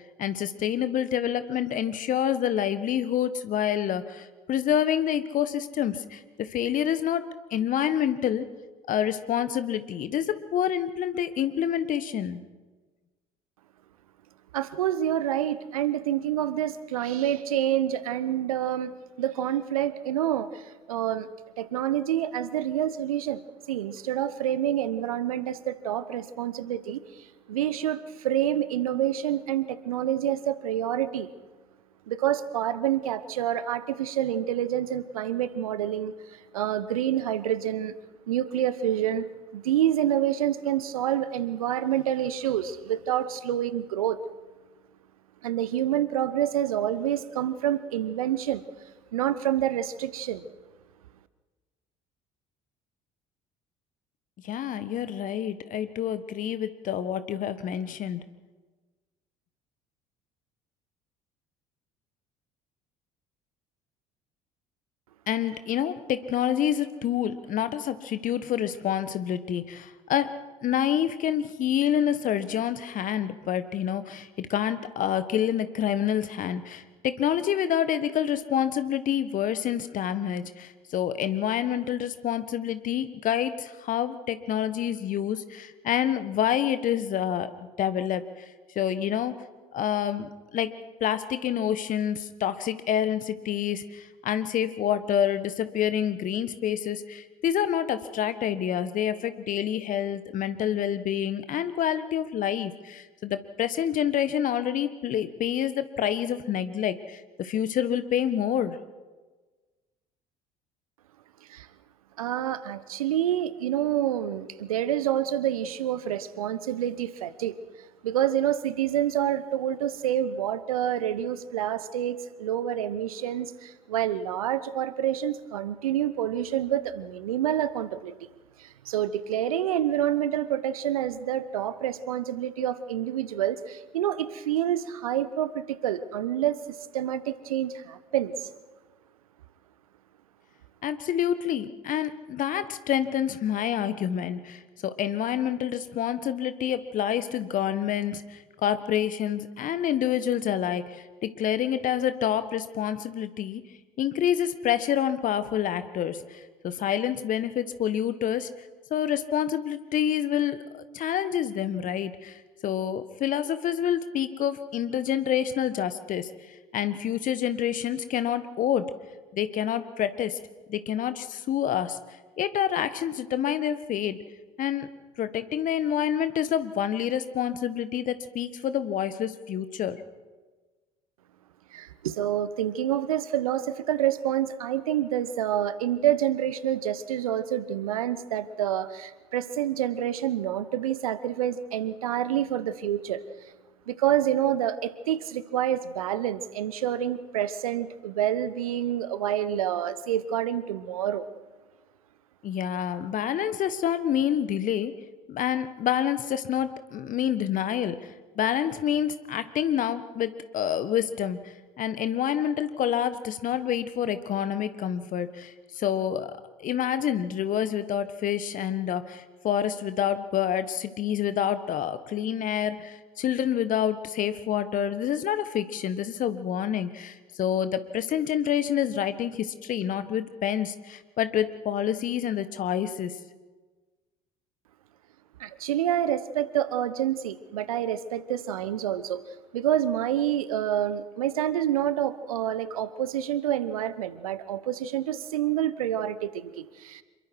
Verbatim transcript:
And sustainable development ensures the livelihoods while uh, preserving the ecosystems. The failure is not environmental uh, responsibility, it is a poor implementa- implementation. Of course, you're right. And thinking of this climate change and um, the conflict, you know, um, technology as the real solution. See, instead of framing environment as the top responsibility, we should frame innovation and technology as a priority, because carbon capture, artificial intelligence and climate modeling, uh, green hydrogen, nuclear fusion, these innovations can solve environmental issues without slowing growth. And the human progress has always come from invention, not from the restriction. Yeah, you're right. I do agree with uh, what you have mentioned. And you know, technology is a tool, not a substitute for responsibility. A knife can heal in a surgeon's hand, but you know, it can't uh, kill in a criminal's hand. Technology without ethical responsibility worsens damage. So, environmental responsibility guides how technology is used and why it is uh, developed. So, you know, um, like plastic in oceans, toxic air in cities, unsafe water, disappearing green spaces. These are not abstract ideas. They affect daily health, mental well being, and quality of life. So, the present generation already play, pays the price of neglect. The future will pay more. Uh, actually, you know, there is also the issue of responsibility fatigue, because you know citizens are told to save water, reduce plastics, lower emissions, while large corporations continue pollution with minimal accountability. So, declaring environmental protection as the top responsibility of individuals, you know, it feels hypocritical unless systematic change happens. Absolutely, and that strengthens my argument. So, environmental responsibility applies to governments, corporations, and individuals alike. Declaring it as a top responsibility increases pressure on powerful actors. So, silence benefits polluters, so responsibilities will challenges them, right? So, philosophers will speak of intergenerational justice, and future generations cannot vote, they cannot protest, they cannot sue us, yet our actions determine their fate. And protecting the environment is the only responsibility that speaks for the voiceless future. So, thinking of this philosophical response, I think this uh, intergenerational justice also demands that the present generation not to be sacrificed entirely for the future. Because you know the ethics requires balance, ensuring present well-being while uh, safeguarding tomorrow. Yeah, balance does not mean delay, and balance does not mean denial. Balance means acting now with uh, wisdom, and environmental collapse does not wait for economic comfort. So, uh, imagine rivers without fish, and uh, forests without birds, cities without uh, clean air, children without safe water. This is not a fiction, this is a warning. So, the present generation is writing history not with pens but with policies and the choices. Actually, I respect the urgency, but I respect the science also, because my uh, my stand is not op- uh, like opposition to environment, but opposition to single priority thinking.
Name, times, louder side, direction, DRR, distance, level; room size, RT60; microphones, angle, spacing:
voice 1, 0.2-7.2 7.5-8.5 8.9-12.4 54.4-58.2 65.3-70.3 70.6-87.5 87.8-88.2 88.8-89.3 89.7-90.7 91.0-108.8 140.8-153.6 154.0-158.5 158.9-166.3 166.7-168.9 169.3-170.4 170.7-172.0 172.4-174.2 174.6-180.0 202.4-204.9 205.3-233.1, left 10 dB, 45° left, 12 dB, 1.6 m, -28 dB
voice 2, 14.5-21.3 21.6-23.4 23.7-27.0 27.5-31.3 32.1-37.9 38.3-39.3 39.5-44.2 45.4-48.6 49.1-50.4 111.5-111.7 112.2-117.6 118.0-128.1 128.6-136.6 136.9-138.4 181.7-193.2 193.9-201.3 235.4-239.2 239.5-247.0, right 11 dB, 75° right, 16 dB, 1.0 m, -27 dB
27.5 x 22.5 x 4.8 m, 1.3 s
figure-of-eight pair, 60°, 18 cm